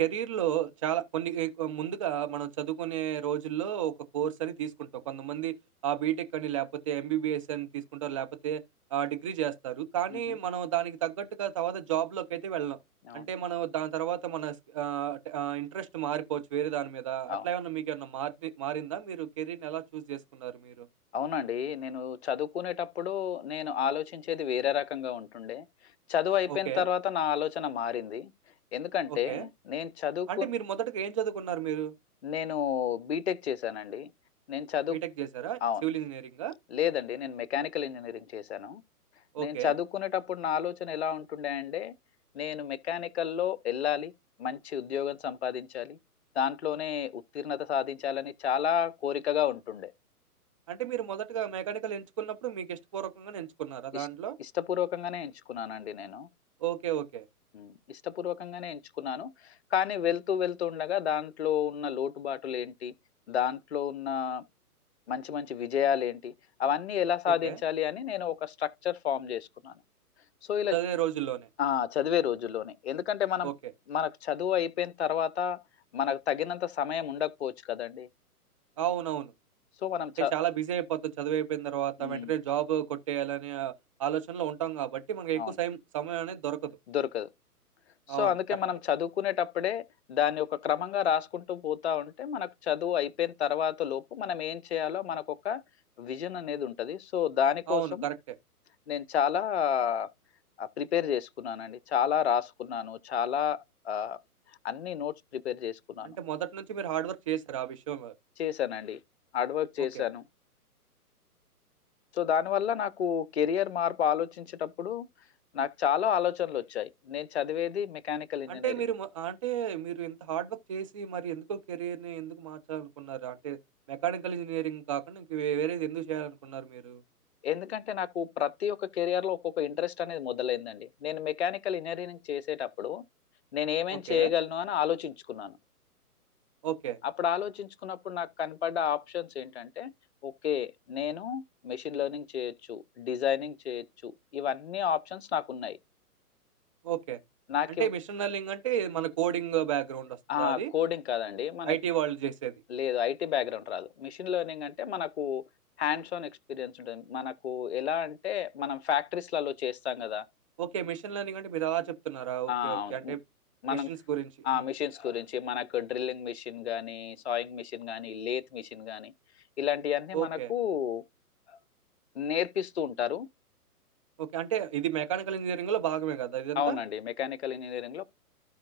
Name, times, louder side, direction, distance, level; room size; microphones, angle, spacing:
voice 1, 0.0-5.5 5.8-8.6 8.9-12.8 13.1-20.9 26.5-26.8 29.1-29.5 30.3-31.9 34.9-36.5 39.3-39.8 50.7-54.4 56.6-57.2 67.4-67.6 70.7-71.5 73.4-73.5 78.8-79.3 80.2-83.7 84.0-86.7 88.1-88.3 97.7-98.1 106.0-108.1 109.9-110.0 118.5-123.6 123.9-127.0 133.9-134.3 136.6-137.0 146.8-147.2 147.7-150.7 151.6-152.5 160.6-163.2 163.7-164.6 170.1-170.5 174.2-176.8, right 10 dB, 20° right, 0.7 m, -32 dB
voice 2, 21.1-25.6 26.1-28.3 28.7-30.5 32.2-34.1 34.5-35.0 35.6-35.8 36.7-38.8 39.4-41.9 42.3-44.1 44.4-46.0 46.4-49.9 53.9-54.1 54.4-56.3 57.5-59.3 59.7-62.9 63.3-64.4 65.1-66.3 66.6-69.7 70.5-70.7 71.6-73.5 73.9-75.6 75.9-78.1 79.8-80.3 82.0-82.3 85.4-85.5 86.9-87.3 88.2-89.8 90.1-95.6 96.0-98.0 98.9-100.1 100.6-103.6 103.8-104.2 104.6-106.2 108.4-109.0 109.3-110.2 112.1-115.1 115.5-118.7 127.4-133.0 133.5-135.6 137.0-139.9 140.2-145.8 147.5-147.9 150.3-151.8 152.7-155.4 155.8-160.3 162.5-163.2 163.6-163.9 164.5-169.1 169.6-171.0 172.2-173.3 176.6-178.0, left 9 dB, 45° left, 0.8 m, -31 dB
14.5 x 4.9 x 2.5 m
figure-of-eight pair, 125°, 46 cm